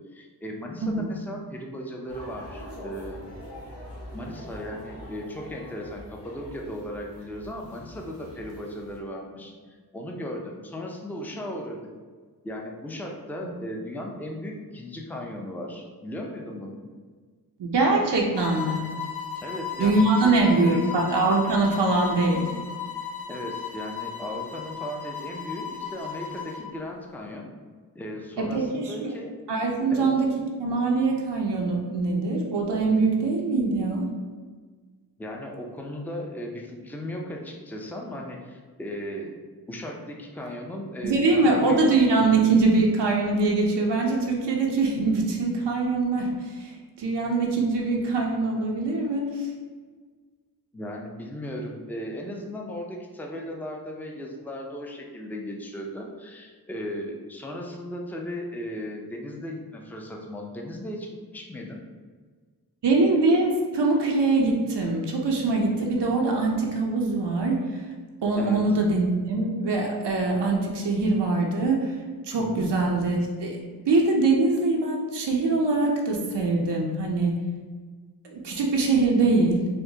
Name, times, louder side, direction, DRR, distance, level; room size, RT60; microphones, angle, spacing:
voice 1, 0.1-3.2 4.1-9.6 9.9-11.8 12.4-16.8 19.4-21.0 23.3-27.5 27.9-29.3 29.9-30.1 35.2-39.3 39.7-41.8 50.7-61.8 68.4-68.6 72.4-72.7, equal, 5° left, 1 dB, 0.4 m, -36 dB
sound 1, 2.1-9.0, equal, 80° left, 0.9 m, -43 dB
voice 2, 17.6-18.8 19.8-22.4 28.4-29.1 29.5-30.3 30.6-34.1 41.0-49.5 62.8-67.6 68.2-72.0 72.2-77.3 78.2-79.7, right 3 dB, 80° right, -1 dB, 0.6 m, -23 dB
sound 2, 18.3-26.7, left 8 dB, 35° left, 0.8 m, -35 dB
4.4 x 2.1 x 2.7 m, 1.5 s
cardioid pair, 45°, 40 cm